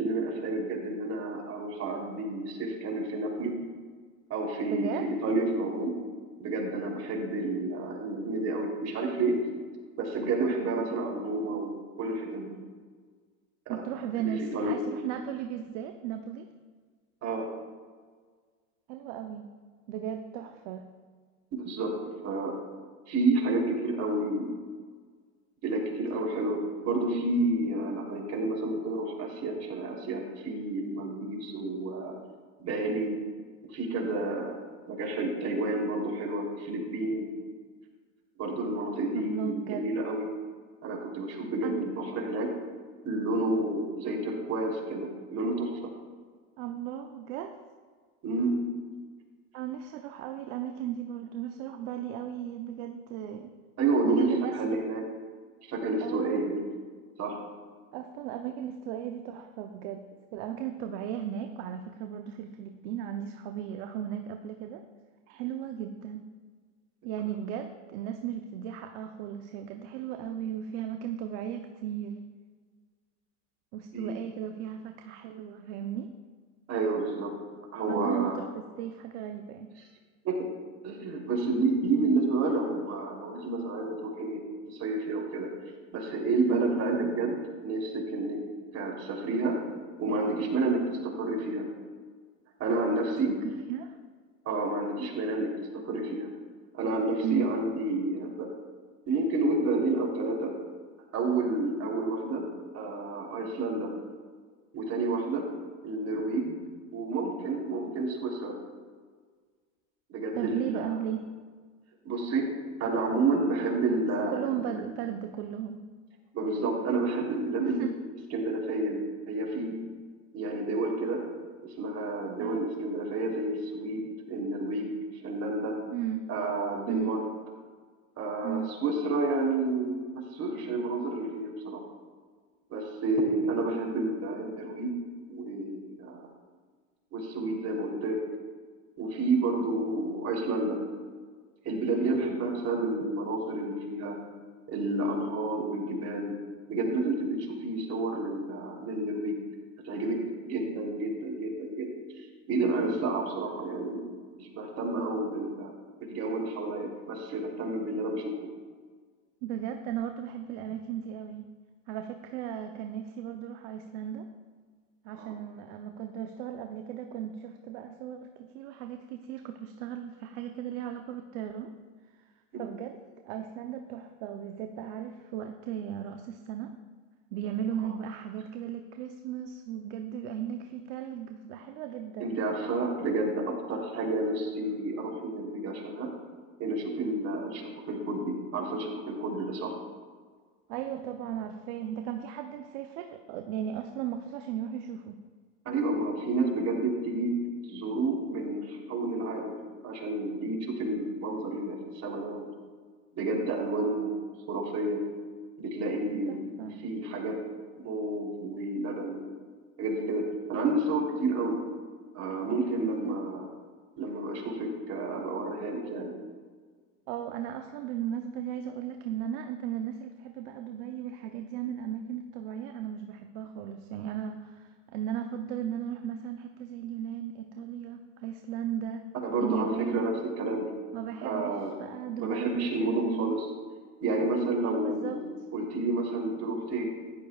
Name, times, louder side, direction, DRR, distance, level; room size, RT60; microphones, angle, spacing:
voice 1, 0.0-3.6 4.3-5.9 6.4-9.4 10.0-12.6 13.7-13.8 14.2-14.7 17.2-17.5 21.6-21.9 22.2-22.5 23.1-24.5 25.6-32.1 32.6-33.2 33.7-34.6 34.9-37.3 38.4-40.3 40.8-42.5 43.0-45.7 48.2-48.5 53.8-55.0 55.6-56.6 57.2-57.4 73.9-74.1 76.7-77.3 77.7-78.3 80.2-80.5 80.8-85.5 85.9-88.4 88.7-89.6 90.0-91.7 92.6-93.3 94.4-96.3 96.7-98.5 99.1-100.5 101.1-102.4 102.7-103.9 104.7-105.5 105.8-106.6 106.9-108.6 110.1-111.0 112.0-112.5 112.8-114.8 116.3-117.9 118.3-119.8 120.3-121.2 121.8-124.9 125.2-125.7 126.3-127.2 128.2-131.8 132.7-134.9 135.3-136.3 137.1-138.2 139.0-140.8 141.6-144.1 144.7-146.3 146.7-149.4 149.8-150.2 150.4-151.9 152.5-154.1 154.4-155.7 156.0-158.5 165.2-165.3 172.5-172.6 182.2-186.1 186.6-189.7 195.6-197.3 197.7-199.5 199.8-202.5 203.1-204.2 204.5-205.0 205.6-206.6 206.8-207.4 207.8-209.3 209.8-211.6 212.1-213.4 214.0-216.1 229.1-230.7 231.2-231.7 232.2-233.5 234.0-236.8, right 2 dB, 40° right, -1 dB, 3.2 m, -30 dB
voice 2, 4.7-5.0 13.7-16.5 18.9-19.5 19.9-20.8 39.1-39.9 41.6-41.9 46.6-47.6 49.5-53.5 54.0-54.8 56.0-56.5 57.9-60.0 60.3-64.8 65.3-66.3 67.0-72.3 73.7-76.1 77.9-79.7 86.5-86.7 93.4-94.0 97.2-97.5 110.3-111.3 114.3-115.8 117.6-117.9 122.4-122.7 125.9-126.2 126.9-127.1 128.4-128.7 159.4-161.5 161.9-164.3 165.0-171.7 172.6-173.0 173.3-176.8 177.3-182.4 190.7-195.2 206.1-206.8 212.8-213.2 217.1-229.1 229.4-230.1 230.9-233.4 234.6-235.2, right 10 dB, 60° right, 5 dB, 0.8 m, -36 dB
14.5 x 11.5 x 2.4 m, 1.5 s
hypercardioid pair, 105°, 39 cm